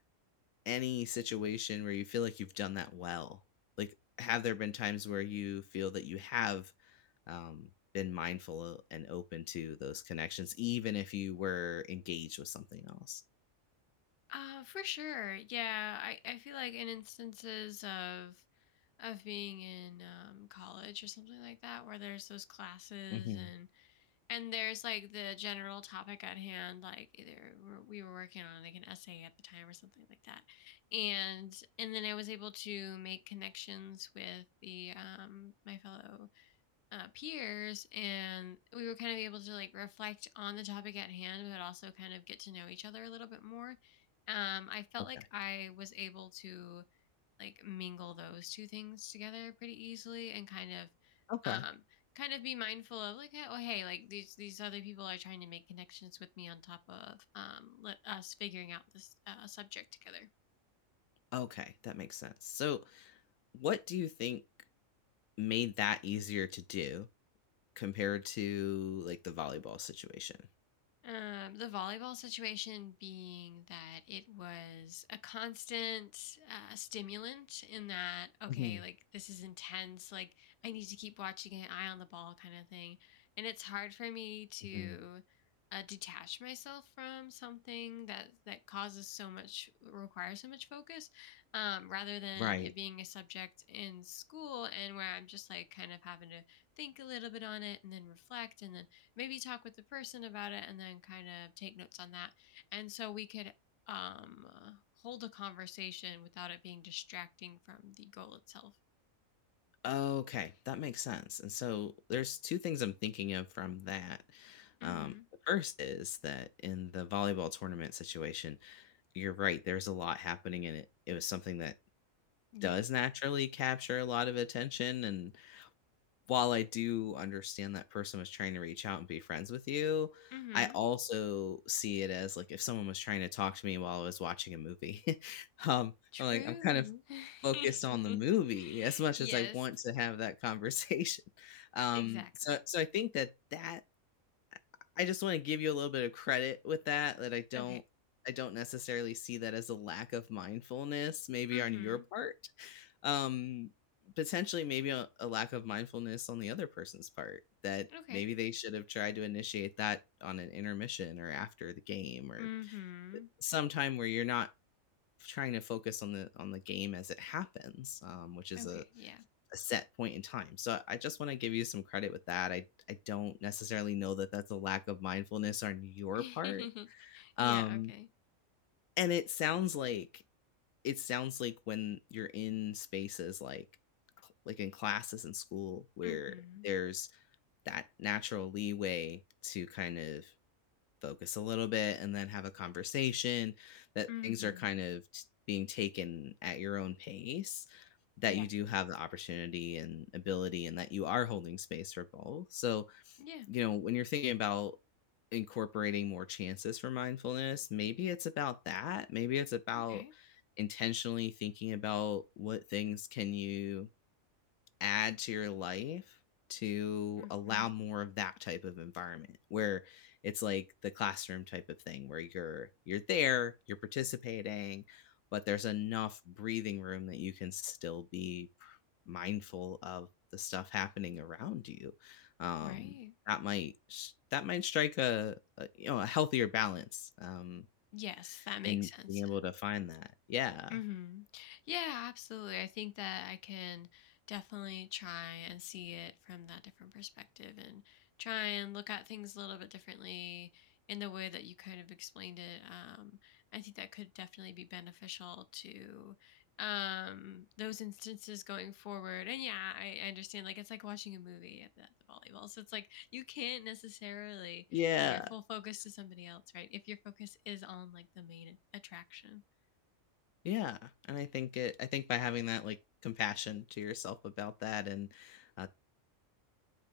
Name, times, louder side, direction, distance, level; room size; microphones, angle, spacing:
voice 1, 0.7-3.4 3.8-3.9 4.2-6.7 7.3-7.7 7.9-13.2 23.1-23.5 51.3-51.6 61.3-63.2 63.5-64.4 65.4-67.1 67.8-70.3 78.5-78.8 84.7-85.0 92.4-92.7 109.8-115.1 115.5-121.7 122.6-125.7 126.3-135.9 136.2-136.9 137.4-143.8 145.0-147.8 148.2-153.7 154.2-162.5 163.4-164.5 165.2-168.8 169.5-176.7 177.4-177.9 179.0-180.2 180.8-183.6 184.5-186.3 186.6-187.1 187.7-190.3 191.0-197.9 198.2-203.2 203.5-204.8 205.3-210.0 210.6-213.9 214.8-216.2 216.5-225.0 225.3-228.8 229.1-230.1 230.3-232.9 233.3-237.7 238.6-240.8 264.7-265.3 270.4-272.8 273.0-275.7, left 11 dB, 80° left, 1.0 m, -37 dB
voice 2, 14.3-18.4 19.0-36.5 36.9-46.8 47.4-51.1 51.4-51.8 52.1-60.3 71.0-85.2 85.7-103.5 103.9-108.7 114.8-115.2 122.5-122.8 130.3-130.8 136.1-137.8 138.1-138.2 138.6-139.6 141.9-142.3 147.5-147.8 151.5-152.0 157.9-158.3 162.4-163.3 168.5-169.2 176.1-178.1 186.0-186.7 194.1-194.8 198.3-198.5 203.2-203.5 209.9-210.1 217.2-217.8 232.6-233.1 237.9-239.3 240.7-269.4, left 14 dB, 60° left, 0.6 m, -44 dB
7.5 x 2.7 x 5.1 m
omnidirectional pair, 1.4 m